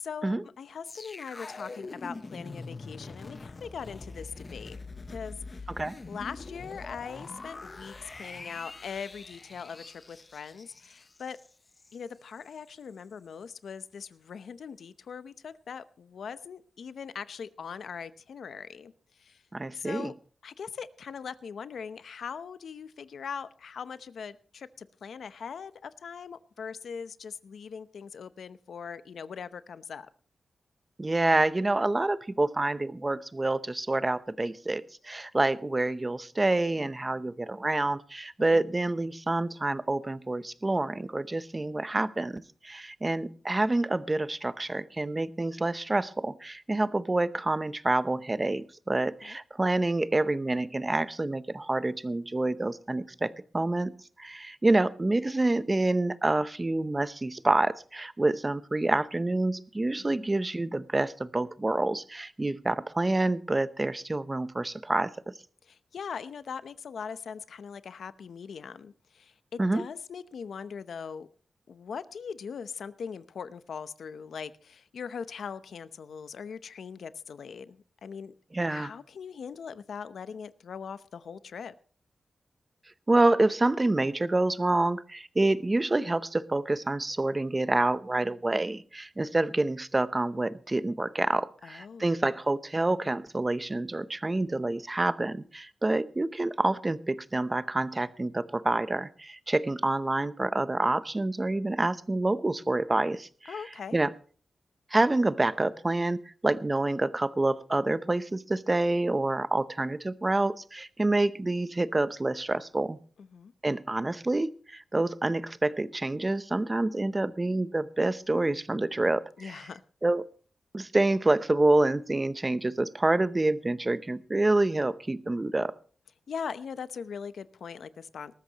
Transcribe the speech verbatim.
So, Mhm. my husband and I were talking about planning a vacation, and we kind of got into this debate because Okay. last year I spent weeks planning out every detail of a trip with friends. But, you know, the part I actually remember most was this random detour we took that wasn't even actually on our itinerary. I see. So, I guess it kind of left me wondering, how do you figure out how much of a trip to plan ahead of time versus just leaving things open for, you know, whatever comes up? Yeah, you know, a lot of people find it works well to sort out the basics, like where you'll stay and how you'll get around, but then leave some time open for exploring or just seeing what happens. And having a bit of structure can make things less stressful and help avoid common travel headaches. But Mhm. planning every minute can actually make it harder to enjoy those unexpected moments. You know, mixing in a few must see spots with some free afternoons usually gives you the best of both worlds. You've got a plan, but there's still room for surprises. Yeah, you know, that makes a lot of sense, kind of like a happy medium. It Mhm. does make me wonder, though, what do you do if something important falls through, like your hotel cancels or your train gets delayed? I mean, Yeah. how can you handle it without letting it throw off the whole trip? Well, if something major goes wrong, it usually helps to focus on sorting it out right away instead of getting stuck on what didn't work out. Things like Oh, hotel cancellations or train delays happen, but you can often fix them by contacting the provider, checking online for other options, or even asking locals for advice. oh, You okay. know, having a backup plan, like knowing a couple of other places to stay or alternative routes, can make these hiccups less stressful. Hmm. And honestly, those unexpected changes sometimes end up being the best stories from the trip. Yeah. So, staying flexible and seeing changes as part of the adventure can really help keep the mood up. Yeah, you know, that's a really good point, like the spon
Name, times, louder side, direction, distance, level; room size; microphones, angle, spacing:
voice 1, 0.0-4.8 5.1-5.7 6.1-11.4 11.9-19.4 19.7-20.1 20.4-30.1 38.4-38.7 49.2-49.4 60.0-60.3 65.6-71.3 71.7-78.3 78.7-81.7 91.6-92.1 103.5-104.0 113.2-113.5 119.4-119.8 126.3-128.3, left 6 dB, 80° left, 0.7 m, -41 dB
sound 1, 0.8-12.0 12.4-12.5, left 3 dB, 35° left, 0.7 m, -43 dB
voice 2, 19.5-20.1 31.0-65.3 69.6-69.8 78.5-78.9 83.1-103.5 103.9-104.1 104.9-113.0 113.6-119.6 120.0-120.2 120.7-125.7, right 2 dB, 20° right, 0.7 m, -27 dB
20.0 x 13.5 x 3.0 m
wide cardioid pair, 110°, 0 cm